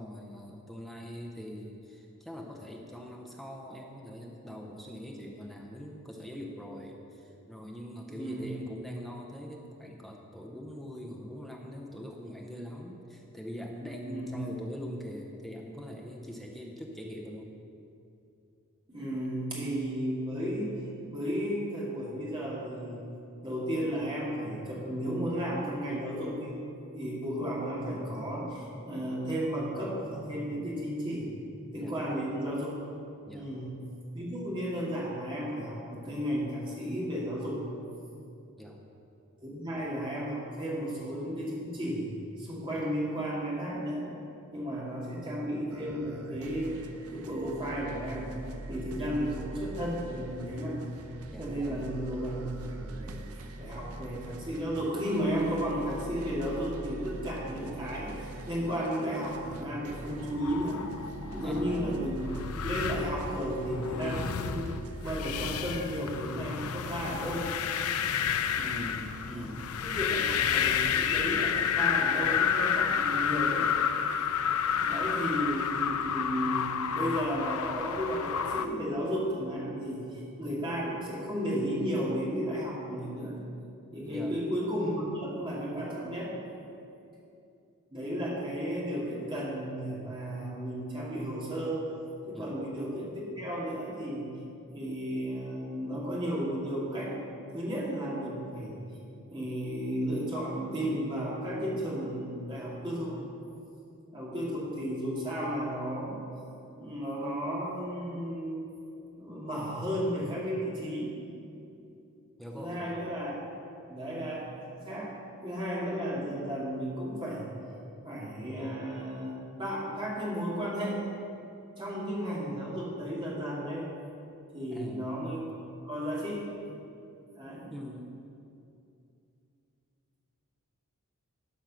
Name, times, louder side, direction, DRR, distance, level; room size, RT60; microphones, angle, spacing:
voice 1, 0.0-17.5 31.8-32.3 33.3-33.5 38.6-38.8 48.9-49.2 51.3-51.9 61.4-62.1 68.6-69.7 84.1-84.3 92.3-92.5 112.4-113.0 124.7-125.2 127.7-128.1, equal, ahead, 0 dB, 0.7 m, -43 dB
voice 2, 8.1-8.7 14.0-14.5 18.9-20.8 21.1-23.0 23.4-26.6 26.9-31.3 31.7-32.7 33.3-33.8 34.1-37.6 39.4-44.1 44.5-46.8 47.1-48.4 48.7-50.8 51.4-60.8 61.3-67.5 69.3-69.5 69.8-73.8 74.7-83.4 83.9-86.3 87.9-91.8 92.3-94.4 94.7-97.1 97.5-98.8 99.3-103.2 104.1-106.2 106.8-108.7 109.2-111.2 112.5-113.3 113.9-115.1 115.4-117.5 118.0-121.1 121.8-123.9 124.5-125.5 125.8-126.5 127.4-127.7, equal, 20° right, -5 dB, 2.2 m, -34 dB
sound 1, 45.7-65.5, right 2 dB, 75° right, 0.7 m, -43 dB
sound 2, 60.1-78.7, left 7 dB, 75° left, 0.5 m, -30 dB
12.0 x 5.2 x 6.2 m, 2.6 s
head